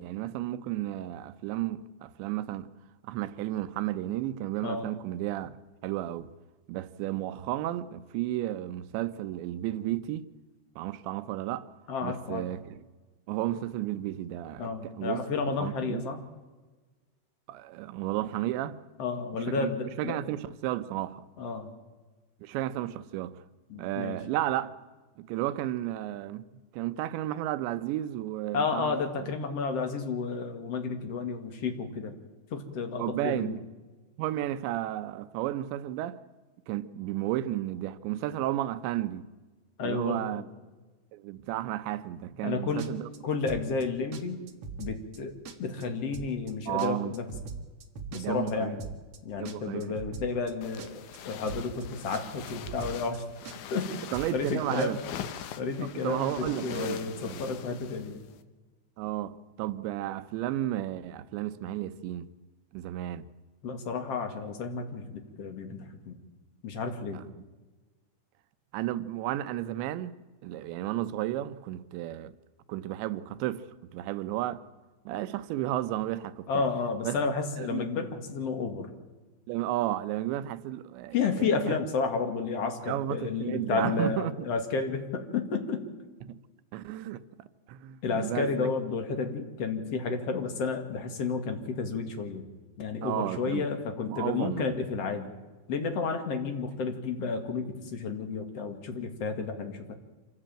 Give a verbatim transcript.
يعني مثلا ممكن آه، افلام افلام مثلا احمد حلمي ومحمد هنيدي كانوا بيعملوا افلام اه. كوميديه حلوه قوي. بس مؤخرا في مسلسل البيت بيتي، معرفش تعرفه ولا لا. اه بس عارفه عارفه. آه، هو مسلسل البيت بيتي ده ك- اه يعني في بص رمضان حريقة صح؟ رمضان حقيقه. اه مش ولا ده, فاكر مش ده, فاكر اسامي ده الشخصيات بصراحه. اه مش فاكر اسامي الشخصيات. آه ماشي. لا لا، اللي هو كان آه كان بتاع كريم محمود عبد العزيز ومش اه اه ده عارف. بتاع كريم محمود عبد العزيز و- وماجد الكدواني وشيكو وكده، شفت هو لقطات كده منه. باين. المهم يعني ف... فهو المسلسل ده كان بيموتني من الضحك. ومسلسل عمر أفندي اللي ايوه هو برضه. بتاع أحمد حاتم ده، كان انا المسلسل كل ده. كل اجزاء الليمبي بت بتخليني مش قادر اخد اه نفسي جامد الصراحه يعني. أوي. يعني انت جامد ب- أوي. ب- بتلاقي بقى ان حضرتك في سعادتك وبتاع ويقعد. طريقة طريقه كلام الكلام، عجب. طريقه طب الكلام هقول لك طيب. بت- بتسفرك في حته تانيه. اه طب أفلام أفلام إسماعيل ياسين زمان. لا صراحه عشان اصرح معاك مش بت- بتضحكني، مش عارف ليه. أنا وأنا أنا زمان، يعني وأنا صغير كنت كنت بحبه كطفل، كنت بحبه اللي هو شخص بيهزر وبيضحك وبتاع. اه اه بس بس انا بحس لما كبرت حسيت انه اوفر. لما اه لما كبرت حسيت فيها في في افلام حاجه. بصراحه برضه اللي هي يا عسكر عم بطل اللي كوميديا بتاع يا ال- عم. العسكري ده. العسكري بس ده برضه الحتت دي كان في حاجات حلوه، بس انا بحس ان هو كان في تزويد شويه، يعني اوفر اه كان شويه، فكنت ب- اوفر ممكن اتقفل عادي. لان طبعا احنا جيل مختلف، جيل بقى كوميديا السوشيال ميديا وبتاع، وتشوف الافيهات اللي احنا بنشوفها.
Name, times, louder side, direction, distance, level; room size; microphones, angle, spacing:
voice 1, 0.0-2.7 3.0-5.6 5.8-6.3 6.7-10.3 10.8-11.7 12.0-12.8 13.3-15.2 15.6-16.1 17.5-18.8 19.5-21.2 22.4-23.4 23.8-24.8 25.2-26.5 26.7-29.3 33.0-33.6 34.2-36.2 36.7-39.3 39.8-40.4 41.1-43.1 46.7-47.2 48.1-48.8 49.4-50.0 54.1-55.0 55.8-57.4 59.0-62.3 62.7-63.3 67.1-67.2 68.7-70.1 70.4-72.3 72.7-73.6 73.9-74.6 75.1-76.7 77.0-77.2 77.6-77.9 79.5-81.8 82.8-84.5 86.2-86.4 86.7-88.7 93.0-93.7 94.1-94.9, right 14 dB, 90° right, 3.2 m, -33 dB
voice 2, 11.9-12.4 14.6-16.2 19.0-20.2 21.4-21.7 23.7-24.2 28.5-32.1 32.5-33.6 39.8-40.4 42.4-42.9 43.2-44.4 44.8-47.3 48.1-48.8 49.2-53.2 53.7-53.9 54.3-55.0 55.6-58.2 63.6-66.2 66.6-67.2 76.5-78.9 81.1-85.8 88.0-92.4 92.8-95.3 95.7-99.9, left 4 dB, 45° left, 2.5 m, -31 dB
sound 1, 42.8-43.2 43.5-43.8 44.1-44.2 44.5-45.2 45.4-45.8 46.1-46.5 46.8-48.5 48.8-49.2 49.4-50.5 50.8-51.2 51.5-51.8 52.1-52.2 52.5-53.2 53.4-53.8 54.1-54.5 54.8-54.9, right 4 dB, 50° right, 1.9 m, -40 dB
sound 2, 50.6-58.4, left 9 dB, 70° left, 1.8 m, -43 dB
26.0 x 15.5 x 8.9 m
omnidirectional pair, 5.0 m